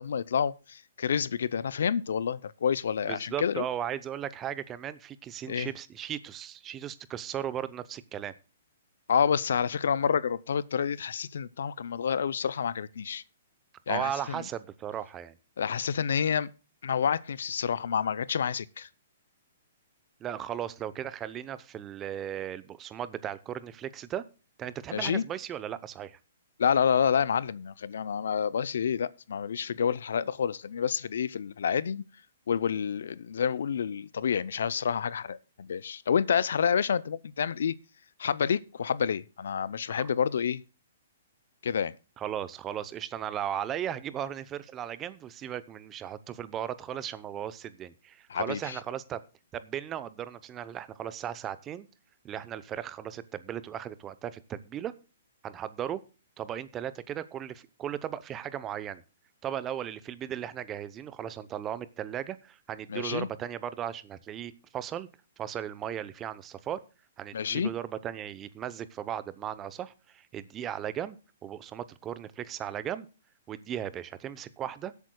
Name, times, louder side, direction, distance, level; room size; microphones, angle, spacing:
voice 1, 0.0-3.6 5.5-5.7 9.1-13.2 13.9-14.4 15.6-16.5 16.8-18.9 24.9-25.2 26.6-32.0 32.5-37.8 38.2-40.6 41.6-41.9 48.3-48.8 62.9-63.3 67.3-67.7, left 7 dB, 70° left, 0.5 m, -28 dB
voice 2, 3.0-8.3 13.9-15.3 20.2-24.2 24.6-26.2 39.9-40.1 42.2-49.2 49.5-51.9 52.2-54.9 55.4-56.0 56.4-59.0 59.4-65.1 65.4-66.8 67.2-71.2 71.4-73.1 73.5-74.9, right 10 dB, 20° right, 0.7 m, -36 dB
21.0 x 8.3 x 2.3 m
hypercardioid pair, 135°, 0 cm